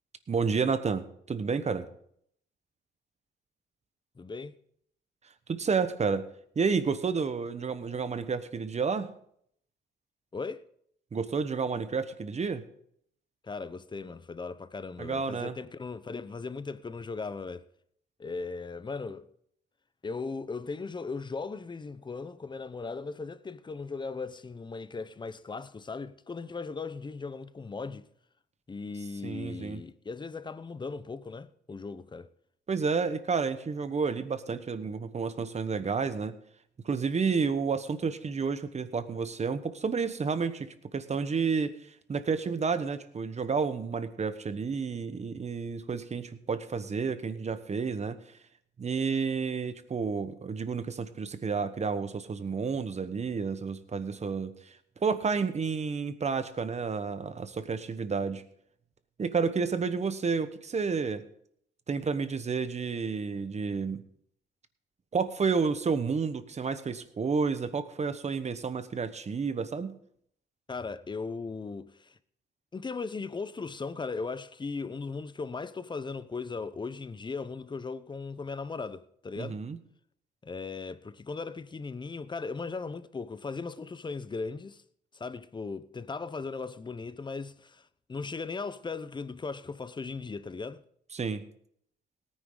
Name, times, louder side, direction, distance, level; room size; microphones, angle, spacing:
voice 1, 0.3-1.9 5.5-6.3 6.5-9.1 11.1-12.6 15.0-15.6 29.2-29.8 32.7-36.4 36.8-48.2 48.8-58.4 59.2-61.2 61.9-64.0 65.1-69.9 79.4-79.8 91.1-91.4, right 5 dB, 35° right, 1.1 m, -30 dB
voice 2, 4.2-4.5 10.3-10.6 13.4-17.6 18.2-19.3 20.0-28.1 28.7-32.3 70.7-72.2 72.7-79.6 80.4-84.8 85.1-90.8, left 4 dB, 25° left, 0.7 m, -38 dB
18.0 x 9.9 x 3.9 m
cardioid pair, 90°, 20 cm